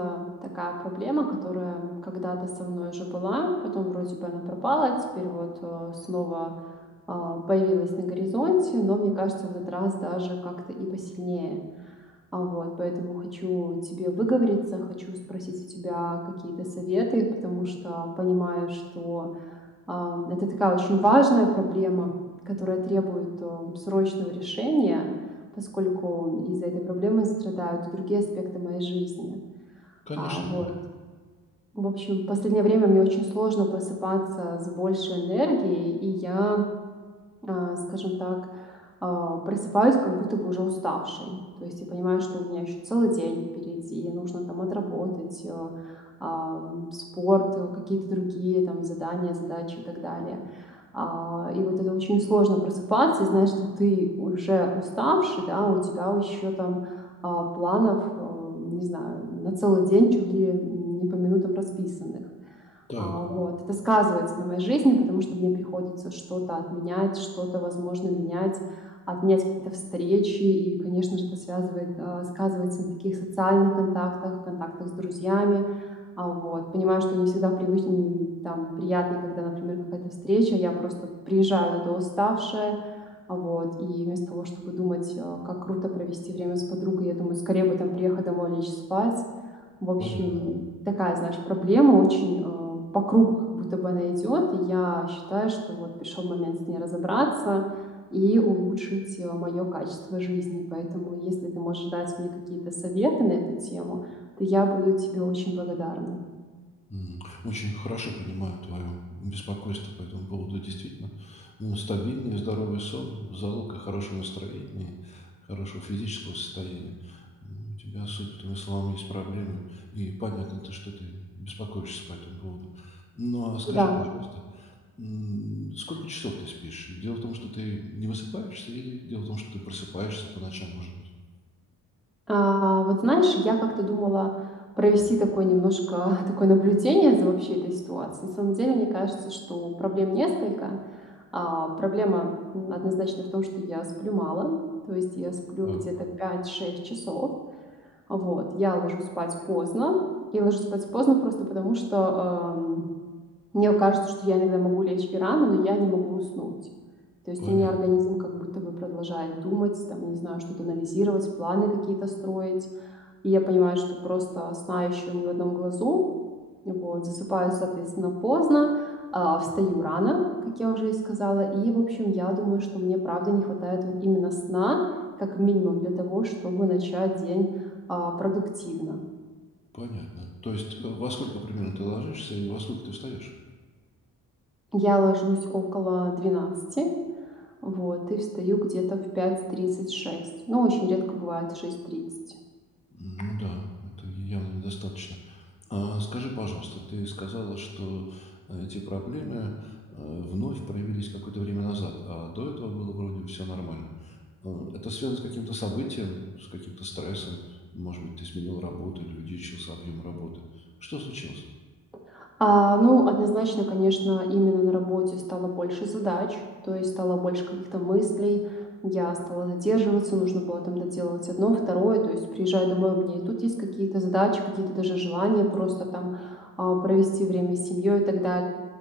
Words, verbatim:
такая проблема, которая когда-то со мной уже была, потом вроде бы она пропала, теперь вот э, снова а, появилась на горизонте, но мне кажется, в этот раз даже как-то и посильнее. А вот, поэтому хочу тебе выговориться, хочу спросить у тебя какие-то советы, потому что понимаю, что а, это такая очень важная проблема, которая требует а, срочного решения, поскольку из-за этой проблемы страдают другие аспекты моей жизни. Конечно. А, вот. В общем, в последнее время мне очень сложно просыпаться с большей энергией, и я, а, скажем так, а, просыпаюсь как будто бы уже уставшей. То есть я понимаю, что у меня еще целый день впереди, нужно там отработать а, а, спорт, какие-то другие там задания, задачи и так далее. А, и вот это очень сложно просыпаться и знать, что ты уже уставший, да, у тебя еще там а, планов, а, не знаю, на целый день чуть ли не по минутам расписанных. Да. А, вот. Это сказывается на моей жизни, потому что мне приходится что-то отменять, что-то, возможно, менять, отменять какие-то встречи, и, конечно же, это связывает, а, сказывается на таких социальных контактах, контактах с друзьями. А, вот. Понимаю, что не всегда привычно, там, приятно, когда, например, какая-то встреча, я просто приезжаю туда уставшая, вот, и вместо того, чтобы думать, как круто провести время с подругой, я думаю, скорее бы там приехать домой, лечь спать. В общем, такая, знаешь, проблема очень э, по кругу, как будто бы она идет, и я считаю, что вот пришел момент с ней разобраться и улучшить э, мое качество жизни. Поэтому, если ты можешь дать мне какие-то советы на эту тему, то я буду тебе очень благодарна. М, Очень хорошо понимаю твое беспокойство по этому поводу. Действительно, ну, стабильный и здоровый сон– залог и хорошего настроения, хорошего физического состояния. М, У тебя, судя по твоим словам, есть проблемы, и понятно, то, что ты беспокоишься по этому поводу. Ну, а скажи, Да. пожалуйста, м, сколько часов ты спишь? Дело в том, что ты не высыпаешься, или дело в том, что ты просыпаешься по ночам, может быть? А, вот знаешь, я как-то думала провести такое немножко такое наблюдение за вообще этой ситуацией. На самом деле, мне кажется, что проблем несколько. А, проблема однозначно в том, что я сплю мало, то есть я сплю Да. где-то пять-шесть часов. Вот. Я ложусь спать поздно. Я ложусь спать поздно просто потому, что эм, мне кажется, что я иногда могу лечь и рано, но я не могу уснуть. То есть у меня Понятно. организм как будто бы продолжает думать, там, не знаю, что-то анализировать, планы какие-то строить. И я понимаю, что просто сна еще ни в одном глазу. Вот, засыпаю, соответственно, поздно, а, встаю рано, как я уже и сказала. И, в общем, я думаю, что мне правда не хватает вот именно сна, как минимум для того, чтобы начать день а, продуктивно. Понятно. То есть э, во сколько примерно ты ложишься и во сколько ты встаешь? Я ложусь около двенадцати, вот, и встаю где-то в пять тридцать шесть. Ну, очень редко бывает в шесть тридцать. Ну да, это явно недостаточно. А скажи, пожалуйста, ты сказала, что эти проблемы э, вновь проявились какое-то время назад, а до этого было вроде все нормально. Э, Это связано с каким-то событием, с каким-то стрессом? Может быть, ты сменил работу или увеличился объем работы? Что случилось? А, ну, однозначно, конечно, именно на работе стало больше задач, то есть стало больше каких-то мыслей, я стала задерживаться, нужно было там доделывать одно, второе, то есть приезжаю домой, у меня и тут есть какие-то задачи, какие-то даже желания просто там а, провести время с семьей и так далее.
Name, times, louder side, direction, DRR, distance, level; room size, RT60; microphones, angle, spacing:
voice 1, 0.0-6.5 7.1-11.6 12.3-15.5 15.7-19.3 19.9-22.1 22.5-25.1 25.6-29.4 30.2-30.7 31.7-36.6 37.4-50.4 50.7-62.2 63.0-68.5 68.8-69.4 69.9-75.6 76.2-79.8 80.2-80.9 81.3-82.7 83.3-89.1 89.8-97.6 98.1-103.4 103.7-104.0 104.4-106.2 123.7-124.0 132.3-138.1 138.3-140.8 141.3-144.6 144.9-147.3 148.1-150.0 150.3-152.8 153.5-156.5 157.3-162.6 163.2-166.0 166.6-170.2 170.6-174.8 175.2-177.5 177.9-179.0 184.7-186.5 186.8-186.9 187.6-192.0 212.1-228.4, equal, ahead, -1 dB, 1.6 m, -26 dB
voice 2, 30.1-30.7 62.9-63.2 90.0-90.2 106.9-124.1 124.5-131.1 145.6-145.8 157.4-157.7 179.7-183.3 193.0-211.4, equal, 15° left, 3 dB, 1.0 m, -34 dB
8.5 x 3.5 x 4.2 m, 1.4 s
supercardioid pair, 45°, 44 cm